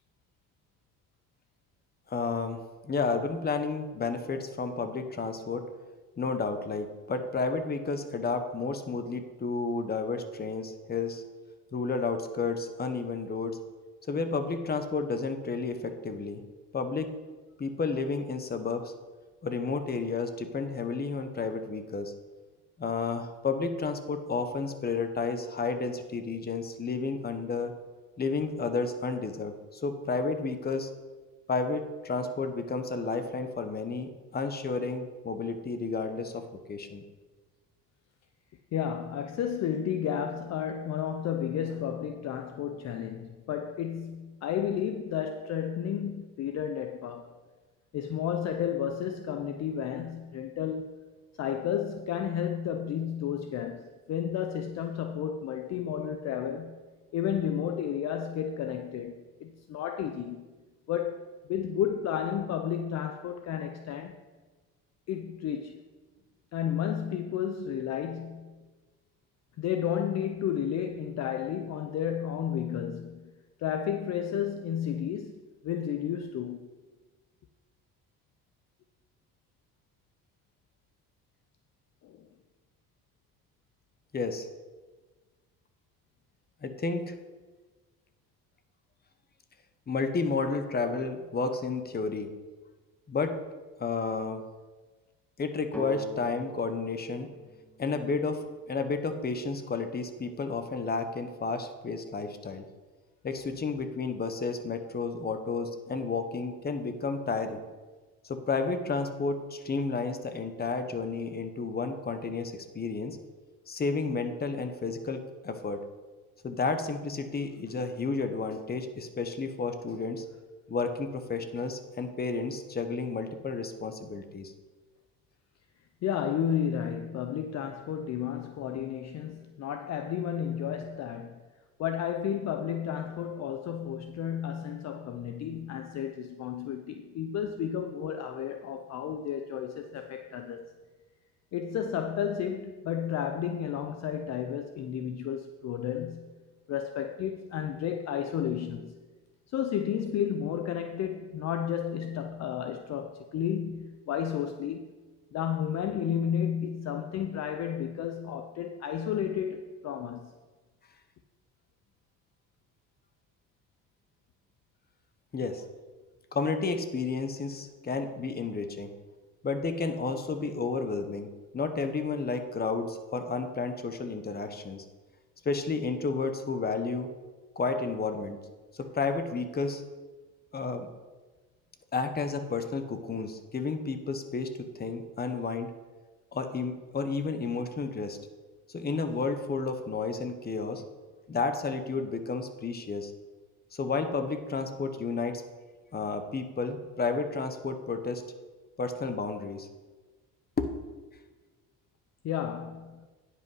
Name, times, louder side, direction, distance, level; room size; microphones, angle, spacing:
voice 1, 2.1-5.7 6.2-11.2 11.7-13.6 14.1-16.4 16.7-17.1 17.6-18.9 19.4-22.1 22.8-27.7 28.2-30.9 31.5-37.0 84.1-84.5 86.6-87.1 89.9-92.3 93.1-93.4 93.8-94.4 95.4-97.3 97.8-102.6 103.2-107.7 108.2-113.2 113.7-115.8 116.4-120.2 120.7-124.5 165.3-165.7 166.3-168.9 169.4-171.3 171.5-174.8 175.4-177.1 177.6-178.4 178.7-179.8 180.5-180.9 181.9-185.7 186.3-188.2 188.7-190.8 191.3-193.1 193.7-195.4 195.9-198.2 198.8-199.7 200.6-200.7, left 4 dB, 25° left, 1.0 m, -31 dB
voice 2, 38.7-47.4 47.9-51.0 51.4-56.8 57.1-60.5 60.9-64.2 65.1-65.8 66.5-68.6 69.6-73.3 73.6-76.7 82.0-82.3 126.0-131.4 131.8-140.7 141.5-146.3 146.7-149.0 149.5-154.9 155.3-160.3 202.2-203.1, left 9 dB, 50° left, 0.6 m, -32 dB
sound 1, 95.7-99.4, right 2 dB, 5° left, 1.3 m, -42 dB
9.8 x 5.6 x 5.5 m
supercardioid pair, 90°, 34 cm